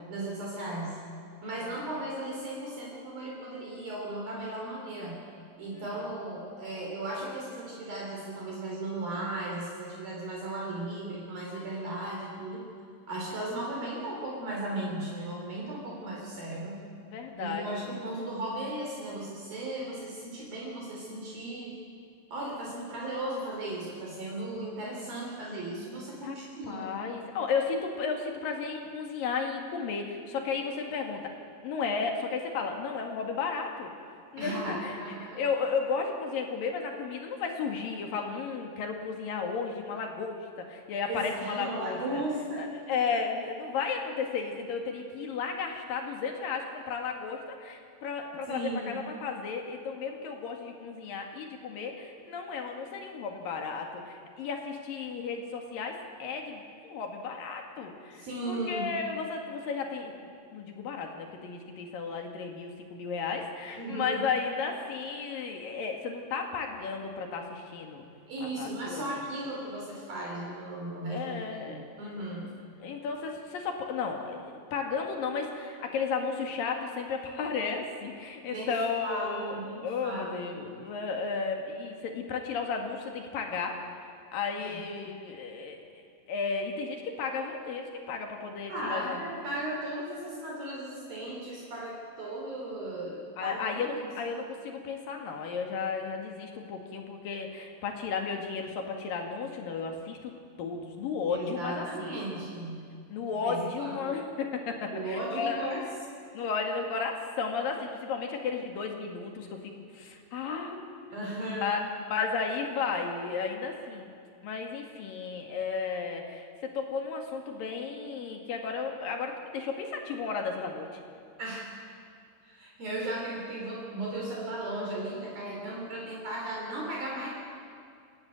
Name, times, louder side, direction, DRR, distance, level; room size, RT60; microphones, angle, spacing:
voice 1, 0.1-1.0 1.4-5.2 5.6-12.6 13.1-16.8 17.4-21.7 22.3-26.9 34.4-35.4 41.0-42.6 48.5-49.0 58.1-58.9 63.7-64.2 68.3-71.3 71.6-72.4 78.5-78.7 79.0-80.5 84.6-84.8 88.7-93.8 101.3-102.8 103.4-104.1 104.9-105.9 108.1-108.2 111.1-111.8 121.4-121.7 122.4-127.3, right 1 dB, 55° right, -3 dB, 4.9 m, -36 dB
voice 2, 1.4-1.9 5.7-6.0 17.1-17.8 26.2-26.4 26.7-31.3 31.6-33.9 34.3-35.0 35.4-42.2 42.6-68.1 68.4-69.3 71.1-71.8 72.8-83.8 84.3-85.8 86.3-89.2 93.4-100.3 100.6-102.4 103.1-105.8 106.3-110.9 111.4-111.8 112.1-114.1 114.4-120.9, left 5 dB, 55° left, 3 dB, 3.4 m, -34 dB
29.5 x 12.5 x 9.1 m, 2.3 s
omnidirectional pair, 5.2 m